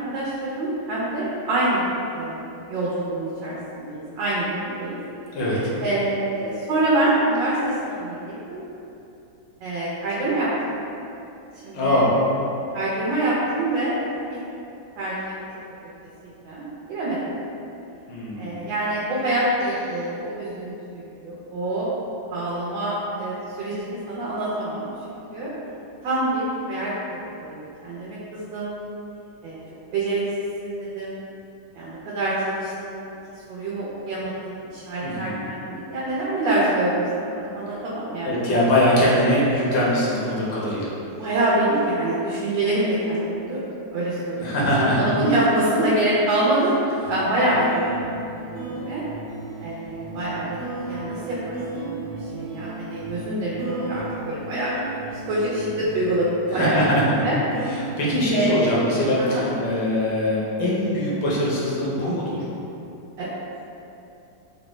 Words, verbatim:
Arkadaşlarım ben de aynı, eee, yolculuğun içerisindeyiz. Aynı ülkedeyiz. Evet. Eee, sonra ben üniversite sınavına girdim. Eee, kaydımı yaptım. Şimdi A! kaydımı yaptım ve ilk tercihim tıp fakültesiyken giremedim. Hımm. Eee, yani o hayal kırıklığı, o üzüntüydü, o ağlama, eee, sürecini sana anlatamam çünkü tam bir hayal kırıklığıydı. Kendime kızdım, eee, çok beceriksizsin dedim. Yani o kadar çalıştım, iki soruyu mu okuyamadım, işaretler Hımm. kendime. Ya neler neler söyledim sana, anlatamam yani. Evet, yani bayağı kendine yüklenmişsin anladığım kadarıyla. Bayağı bir yani düşüncelerim de kötüydü, öyle söyleyeyim. Yani bana bunu yapmasına gerek kalmadı. Ben bayağı yüklendim kendime. Eee, bayağı bir ya nasıl yaparız böyle bir şey ya, hani gözün de artık böyle bayağı psikolojik şiddet uyguladım bayağı kendime. Peki şeyi soracağım, Eee mesela, tabii. eee, en büyük başarısızlığın bu mudur? Evet.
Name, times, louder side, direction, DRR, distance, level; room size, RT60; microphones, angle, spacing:
voice 1, 0.0-5.0 5.5-8.6 9.6-10.7 11.6-12.0 12.7-14.4 15.0-15.4 16.2-17.3 18.4-21.9 22.3-25.5 26.0-27.6 27.8-28.7 29.4-29.6 29.9-30.2 30.6-31.3 31.7-33.0 33.5-38.6 41.2-43.6 43.9-44.5 44.8-46.7 47.1-49.0 49.6-54.7 55.3-56.8 57.2-57.3 58.3-58.6 59.2-59.4 63.2-63.3, right 1 dB, 80° right, -7 dB, 1.3 m, -26 dB
voice 2, 5.3-5.7 11.7-12.2 18.1-18.7 19.9-20.0 35.0-35.4 38.2-40.9 44.4-45.1 56.5-57.2 57.7-62.5, left 1 dB, 75° left, -6 dB, 1.4 m, -22 dB
sound 1, 47.0-62.1, right 3 dB, 65° right, 1.0 m, -35 dB
3.8 x 2.1 x 3.0 m, 2.8 s
omnidirectional pair, 2.0 m